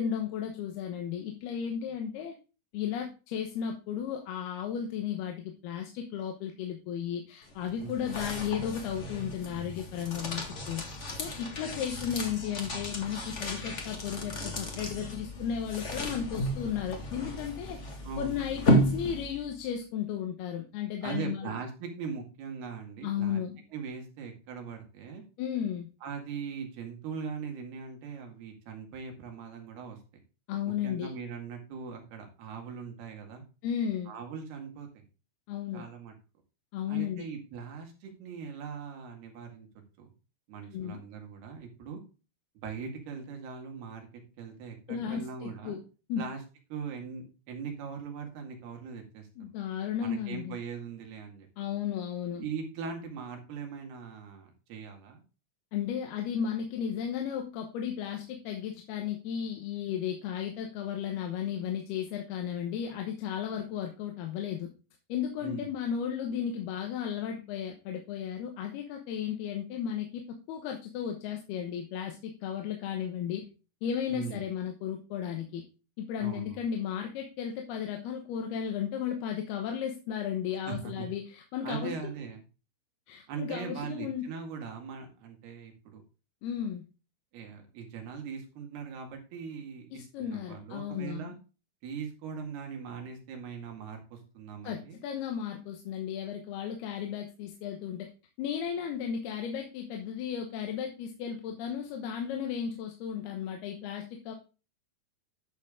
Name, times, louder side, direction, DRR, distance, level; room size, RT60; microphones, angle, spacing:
voice 1, 0.0-2.3 2.7-10.8 11.1-17.8 18.2-21.5 23.0-23.6 25.4-25.9 30.5-31.1 33.6-34.1 35.5-35.9 36.7-37.2 40.7-41.0 44.9-45.8 46.1-46.3 49.4-50.6 51.6-52.4 55.7-64.7 65.1-73.5 73.8-75.6 76.0-82.1 83.1-84.3 86.4-86.8 89.9-91.3 94.6-98.1 98.4-104.4, left 8 dB, 85° left, 3 dB, 3.1 m, -34 dB
sound 1, 7.4-19.6, equal, 55° left, 0.8 m, -33 dB
voice 2, 7.8-8.1 18.0-18.5 21.0-23.4 23.7-25.2 26.0-30.0 30.8-33.4 34.1-35.0 35.7-36.1 36.9-39.7 40.0-40.1 40.5-42.0 42.6-44.1 44.4-45.8 46.2-46.4 46.7-49.5 50.0-51.5 52.4-55.2 65.4-65.7 74.1-74.4 76.2-76.6 80.7-81.1 81.6-82.4 83.3-86.0 86.6-86.7 87.3-91.4 91.8-95.0, right 6 dB, 90° right, 3 dB, 4.1 m, -40 dB
11.0 x 6.9 x 3.7 m, 0.32 s
omnidirectional pair, 4.4 m